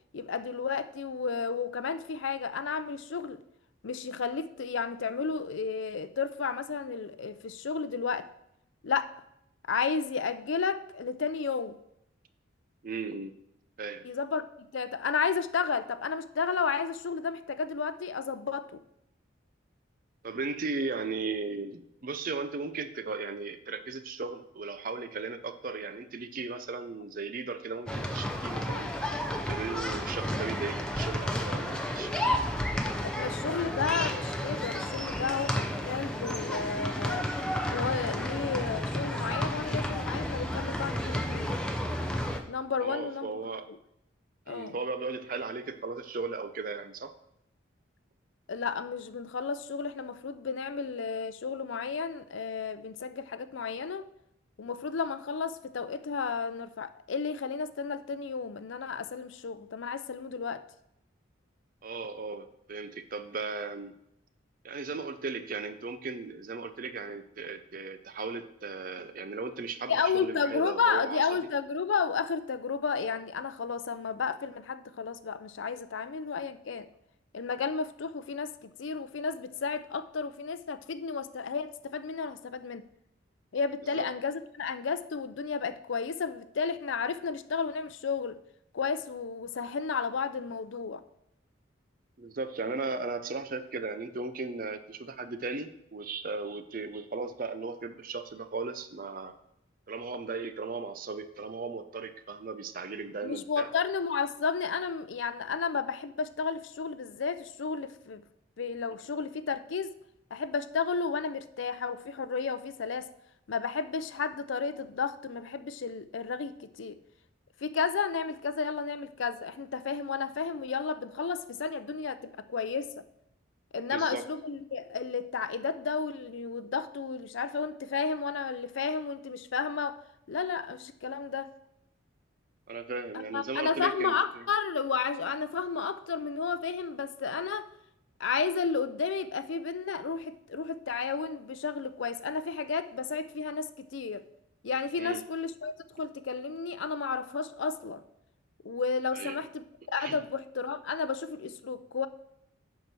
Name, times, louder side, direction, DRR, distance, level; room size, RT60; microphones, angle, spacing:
voice 1, 0.1-3.4 3.8-8.3 8.8-9.1 9.7-11.7 14.0-18.8 33.0-37.3 37.7-41.5 42.5-43.3 44.5-44.8 48.5-54.0 54.6-60.6 69.9-76.9 77.3-82.8 83.5-88.4 88.7-91.0 103.2-108.2 108.6-109.9 110.3-113.1 113.5-116.9 117.6-122.9 123.7-130.0 130.3-131.5 133.3-137.7 138.2-144.2 144.6-148.0 148.6-149.6 149.9-152.1, left 5 dB, 75° left, 13 dB, 0.5 m, -32 dB
voice 2, 12.8-13.3 13.8-14.1 20.2-28.9 29.3-32.1 42.8-43.7 44.5-47.1 61.8-63.9 64.6-71.4 83.9-84.1 92.2-99.3 99.9-103.7 123.9-124.2 132.7-134.4 145.0-145.2 149.1-149.4 150.0-150.2, right 4 dB, 45° right, 10 dB, 0.6 m, -36 dB
sound 1, 27.9-42.4, left 1 dB, 5° left, 0.6 m, -32 dB
8.1 x 4.7 x 6.1 m, 0.78 s
head